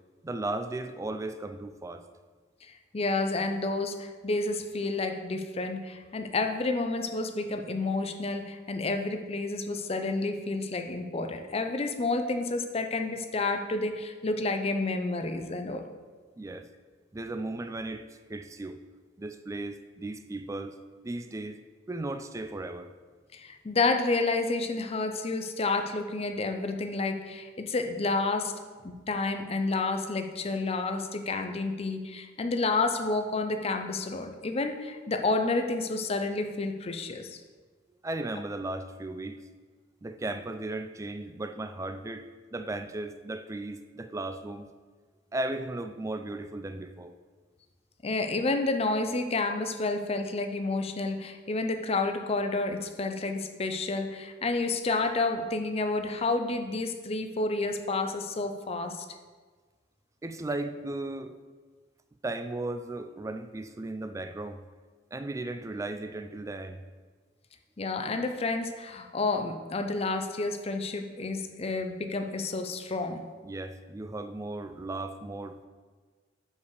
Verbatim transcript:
The last days always come too fast. Yes, and those days just feel like different, and every moment was become emotional, and every places was suddenly feels like important. Every small things is that can be start to they look like a memories and all. Yes, there's a moment when it hits you. This place, these peoples, these days will not stay forever. That realization hurts you. Start looking at everything like it's a last time and last lecture, last canteen tea, and the last walk on the campus road. Even the ordinary things will suddenly feel precious. I remember the last few weeks. The campus didn't change, but my heart did. The benches, the trees, the classrooms, everything looked more beautiful than before. Eh, even the noisy campus well felt like emotional. Even the crowded corridor it felt like special. And you start out thinking about how did these three four years pass us so fast. It's like uh, time was uh, running peacefully in the background, and we didn't realize it until the end. Yeah, and the friends, um, or the last year's friendship is uh, become is so strong. Yes, you hug more, laugh more,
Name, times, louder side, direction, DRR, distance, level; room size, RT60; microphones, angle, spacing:
voice 1, 0.2-2.0 16.4-16.7 17.1-18.8 19.2-21.6 21.9-22.9 38.0-39.4 40.0-44.7 45.3-47.1 60.2-61.4 62.2-64.6 65.1-66.8 73.4-75.6, right 2 dB, 15° right, 9 dB, 0.3 m, -36 dB
voice 2, 2.6-15.8 23.3-28.5 28.8-37.4 48.0-59.0 67.8-73.2, left 3 dB, 30° left, 6 dB, 0.5 m, -30 dB
5.4 x 4.9 x 6.4 m, 1.5 s
head